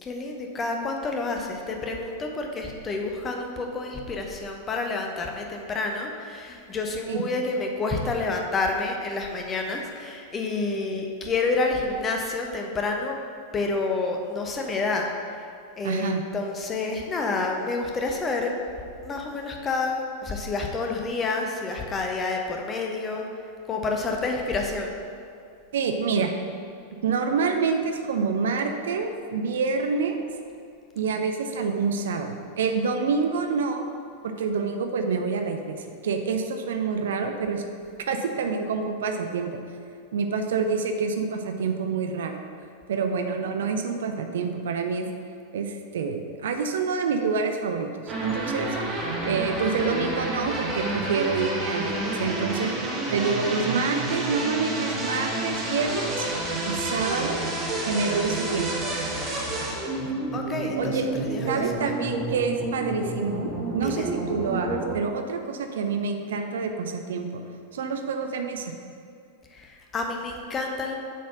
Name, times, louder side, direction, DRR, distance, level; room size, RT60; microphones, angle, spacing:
voice 1, 0.0-13.2 13.5-15.5 15.8-18.5 19.0-23.2 23.7-25.0 60.3-61.9 63.8-64.1 69.5-70.9, left 3 dB, 20° left, 2 dB, 0.9 m, -29 dB
voice 2, 15.8-16.2 25.7-26.3 27.0-30.2 31.0-33.8 34.2-37.6 38.1-39.5 40.1-42.4 42.9-45.1 45.5-48.8 49.2-52.7 53.1-56.3 56.7-57.4 57.8-58.7 60.8-61.1 61.5-67.4 67.7-68.7, right 5 dB, 60° right, 5 dB, 0.6 m, -27 dB
sound 1, 48.1-64.9, right 2 dB, 25° right, 1.5 m, -29 dB
7.3 x 4.3 x 5.7 m, 2.4 s
figure-of-eight pair, 90°, 0 cm